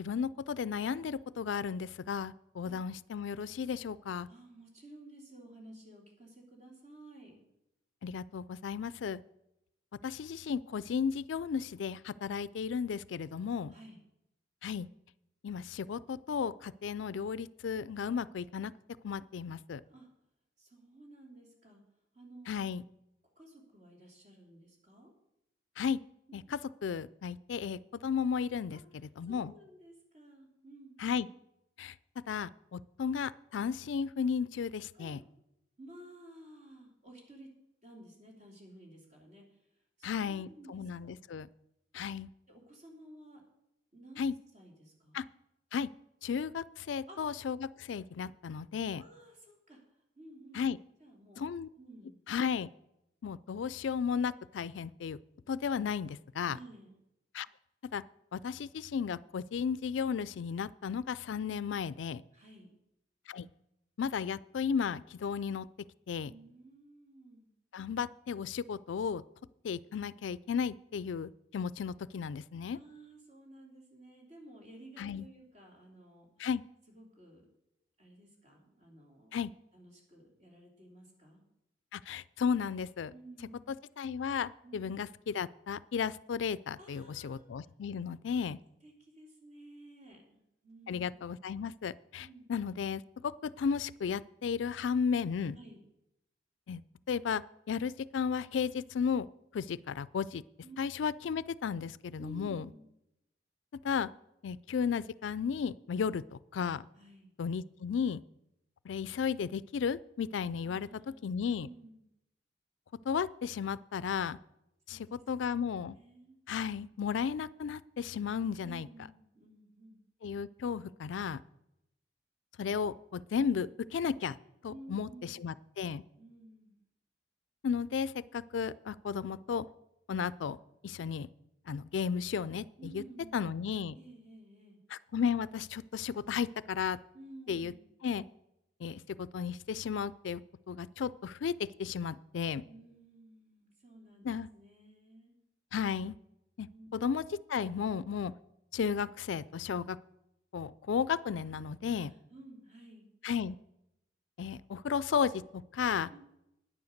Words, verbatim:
自分のことで悩んでることがあるんですが、相談してもよろしいでしょうか？ああ、もちろんです。お話をお聞かせください。ありがとうございます。私自身個人事業主で働いているんですけれども、はい。はい。今仕事と家庭の両立がうまくいかなくて困っています。あ、そうなんですか。あの、はい。ご家族はいらっしゃるんですか？はい。うん。え、家族がいて、え、子供もいるんであ、すけれども、そうなんですか。うん。はい。ただ、夫が単身赴任中でして、まあ、お一人なんですね、単身赴任ですからね。そうなはい、そうなんんですか。です。はい。で、お子様は何はい。歳ですか？あ、はい。中学生あ、と小学生になったので、ああ、そっか。うんうん。はい。じゃあもそんう、うん。はい。もうどうしようもなく大変っていうことではないんですが、はい。はい。ただ、私自身が個人事業主になったのがさんねんまえで、はい。はい。まだやっと今軌道に乗ってきうーて、ん。頑張ってお仕事を取っていかなきゃいけないっていう気持ちの時なんですね。ああ、そうなんですね。でもやりがはい。いというか、あの、はい。すごくあれですか？あの、はい。楽しくやられていますか？あ、そうなんです。仕うん。事自体は自分が好きだったイラストレーターというお仕あ事をしているので、素敵ですね。うありがとうごん。ざいます。うん。なので、すごく楽しくやっている反面、はい。え、例えばやる時間は平日のくじからごじってうん。最初は決めてたんですけれうども、ん。ただ、え、急な時間に、ま、夜とかはい。土日に「これ急いでできる？」みたいに言われた時に、うん。断ってしまったら、仕事そうですがもう、ね。はい、もらえなくなってしまうんじゃないかっうん。うんうん。ていう恐怖から、それをこう全部受けなきゃとうん。思ってしまって、うん。なのでせっかく、あ、子供とこの後一緒にあのゲームしようねっうん。て言ってたのに、ええええええ。あ、ごめん、私ちょっと仕事入ったからっうん。て言って、え、仕事にしてしまうっていうことがちょっと増えてきてしまっうーて、ん、そうなんでなすね。はい。ね、子うん。供自体も、もう中学生と小学校高学年なのあ、で、うん、はい。はい。え、お風呂掃除とか、うん。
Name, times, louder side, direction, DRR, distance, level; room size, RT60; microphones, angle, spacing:
voice 1, 0.0-4.3 8.0-9.2 10.0-13.7 14.6-14.9 15.4-18.7 19.0-19.8 22.5-22.8 25.8-26.0 26.3-29.5 31.0-31.3 31.8-31.9 32.3-35.2 40.0-41.5 41.9-42.3 44.2-44.3 45.1-45.2 45.7-45.9 46.2-49.0 50.5-50.8 51.4-51.7 52.3-52.7 53.2-55.2 55.5-56.6 57.3-57.5 57.9-58.0 58.3-62.2 63.3-63.5 64.0-65.7 66.1-66.3 67.7-69.2 69.6-72.8 75.0-75.2 76.4-76.6 79.3-79.5 81.9-83.1 83.7-88.6 90.9-95.6 96.7-96.8 97.1-99.3 99.5-100.4 100.8-102.7 103.8-104.1 104.4-106.8 107.4-108.2 108.8-110.9 111.2-111.7 113.1-114.4 114.9-115.0 115.3-116.0 116.5-118.9 120.2-121.4 122.6-124.4 124.6-126.0 127.6-129.7 130.1-130.6 130.8-131.3 131.7-133.0 133.3-134.0 134.9-137.0 137.5-137.7 138.0-138.2 138.8-140.4 140.7-142.6 144.2-144.5 145.7-146.1 146.6-147.2 147.5-148.3 148.7-150.0 150.5-152.1 153.2-153.6 154.4-156.1, left 6 dB, 80° left, 20 dB, 0.4 m, -34 dB
voice 2, 4.3-7.4 13.7-14.0 19.8-20.1 20.6-21.8 22.1-22.7 23.3-25.1 28.7-28.8 29.3-31.2 33.5-33.6 34.9-35.2 35.8-37.5 37.8-39.6 40.0-41.2 42.5-43.4 43.9-45.3 47.1-47.4 49.0-49.8 50.1-50.6 51.0-51.5 51.8-52.2 56.5-57.0 62.3-62.7 66.3-67.5 72.7-76.3 76.9-77.4 78.0-79.4 79.7-81.4 83.1-83.7 84.6-85.0 86.8-87.5 88.8-91.2 92.2-92.5 95.5-95.8 100.6-100.8 102.2-102.9 106.9-107.3 110.6-111.3 111.6-112.0 114.9-115.0 116.0-116.4 118.6-120.0 124.7-125.4 126.2-126.8 132.8-133.3 133.9-134.8 137.1-137.8 142.7-144.3 144.5-145.4 146.7-146.9 151.9-152.0 152.3-153.1 156.1-156.2, right 1 dB, 40° right, 0 dB, 3.1 m, -54 dB
9.8 x 9.7 x 6.5 m, 0.85 s
head